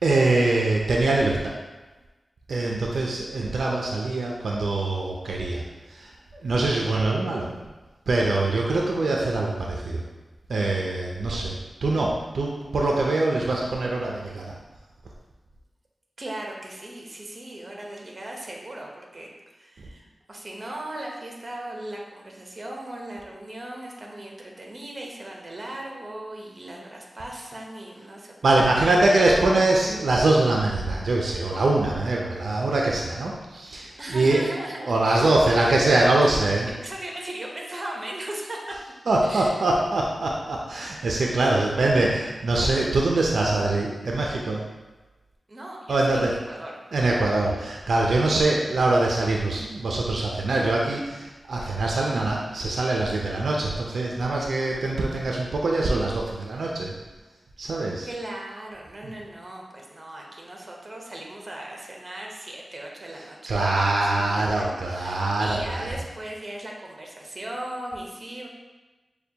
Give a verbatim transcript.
eh, tenía libertad. Eh, entonces entraba, salía cuando quería. No sé si es bueno o malo, pero yo creo que voy a hacer algo parecido. Eh, no sé, tú no, tú por lo que veo les vas a poner hora de llegada. Claro que sí, sí, sí, hora de llegada seguro, porque o si no, la fiesta o la conversación o la reunión está muy entretenida y se van de largo y las horas pasan y no se... Vale, imagínate que les pones las dos de la mañana, yo qué sé, o la una, ¿eh? La hora que sea, ¿no? Y, o las doce, la que sea, no lo sé. Es que claro, depende. No sé, ¿tú dónde estás, Adri? ¿En México? No, yo estoy en Ecuador. En Ecuador. Claro, yo no sé la hora de salir vosotros a cenar. Yo aquí a cenar salen a la, se sale a las diez de la noche. Entonces, nada más que te entretengas un poco ya son las doce de la noche. ¿Sabes? Claro, no, no, no. Pues no, aquí nosotros salimos a cenar siete, ocho de la noche. Claro, claro. Y ya después ya es la conversación y sí.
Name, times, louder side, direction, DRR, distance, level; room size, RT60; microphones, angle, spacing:
voice 1, 0.0-1.4 2.5-5.6 5.9-6.1 6.4-7.6 8.1-10.0 10.5-11.5 11.8-14.5 28.4-34.4 34.8-36.7 39.1-44.6 45.9-46.3 46.9-56.9 57.6-58.1 59.0-59.1 63.5-65.9, right 2 dB, 75° right, -1 dB, 0.4 m, -23 dB
voice 2, 16.2-28.3 28.6-29.7 34.0-35.3 35.6-36.3 36.8-38.7 39.2-39.6 45.5-46.7 58.0-68.5, right 1 dB, 35° right, -1 dB, 0.7 m, -38 dB
6.6 x 2.2 x 2.8 m, 1.2 s
wide cardioid pair, 95°, 0 cm